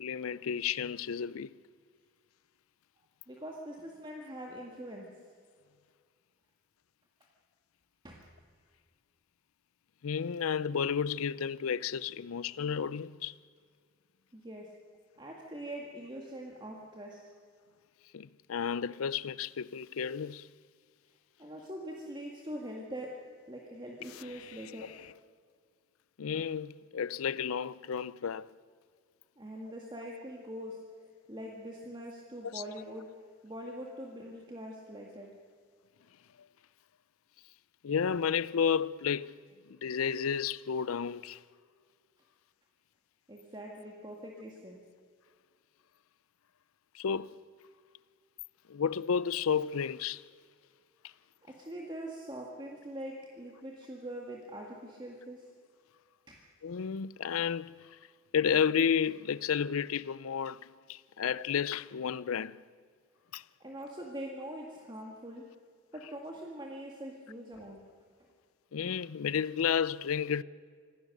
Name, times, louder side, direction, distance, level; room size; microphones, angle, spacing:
voice 1, 0.0-1.5 10.0-13.3 18.1-20.5 24.0-25.1 26.2-28.5 32.4-32.7 37.8-39.4 39.7-41.4 46.9-47.3 48.7-50.2 56.6-58.0 58.3-62.6 63.3-63.4 66.0-66.1 68.7-70.4, left 7 dB, 90° left, 0.5 m, -32 dB
voice 2, 3.3-5.1 8.0-8.2 14.3-14.7 15.2-17.2 21.4-23.1 23.5-24.9 29.4-30.8 31.3-33.1 33.4-35.3 43.3-44.8 51.4-55.5 56.3-56.4 63.6-65.4 65.9-67.8, right 1 dB, 20° right, 1.8 m, -43 dB
26.0 x 16.0 x 6.6 m
head